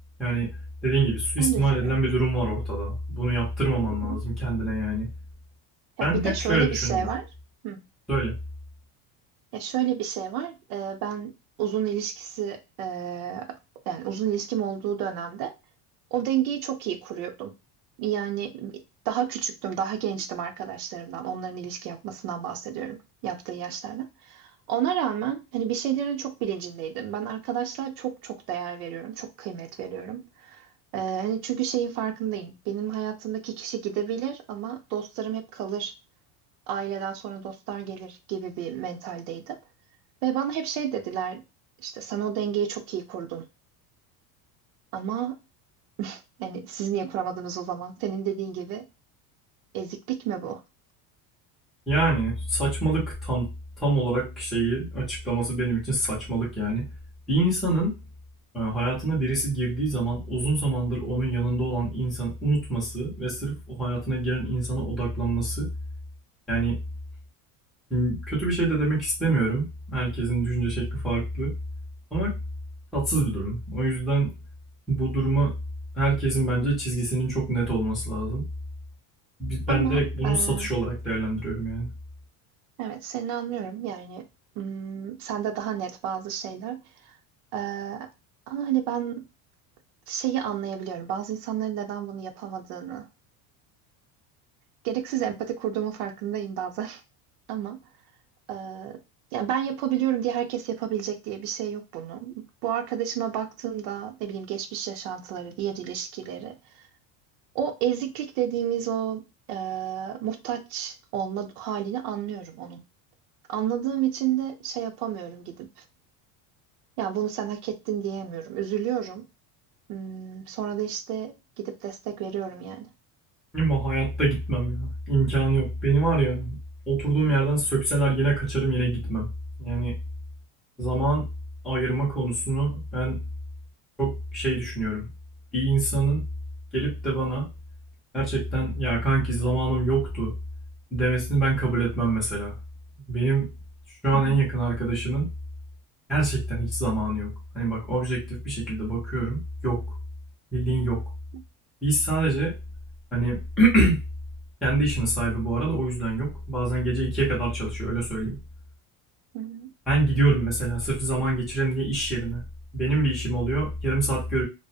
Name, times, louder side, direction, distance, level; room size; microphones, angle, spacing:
voice 1, 0.8-5.1 6.0-7.1 8.1-8.3 51.9-53.5 53.8-56.8 57.3-58.0 58.5-65.7 66.5-66.8 67.9-71.5 72.1-72.3 72.9-74.3 74.9-75.5 75.9-78.5 79.4-81.9 123.5-126.6 126.9-129.3 129.6-129.9 130.8-131.2 131.6-133.2 134.0-135.1 135.5-136.2 136.7-137.5 138.1-140.3 140.9-142.5 143.1-143.5 144.0-145.3 146.1-147.3 147.5-149.8 150.5-151.0 151.8-152.5 153.1-154.0 154.6-158.3 159.9-162.4 162.7-164.4, right 2 dB, ahead, 0.3 m, -25 dB
voice 2, 1.4-2.0 4.0-4.2 6.0-7.3 7.6-7.8 9.5-11.3 11.6-13.5 13.9-15.5 16.1-17.5 18.0-30.7 30.9-35.9 36.7-39.6 40.2-41.4 41.8-43.4 44.9-45.4 46.0-48.8 49.7-50.6 79.7-80.7 82.8-84.2 84.6-87.1 87.5-88.1 88.5-89.3 90.1-93.1 94.8-97.0 97.5-97.8 98.5-99.0 99.3-106.5 107.5-109.2 109.5-112.8 113.5-115.7 117.0-119.2 119.9-122.9 144.1-144.4 159.3-159.7, right 10 dB, 85° right, 0.7 m, -30 dB
2.4 x 2.0 x 2.6 m
cardioid pair, 180°, 44 cm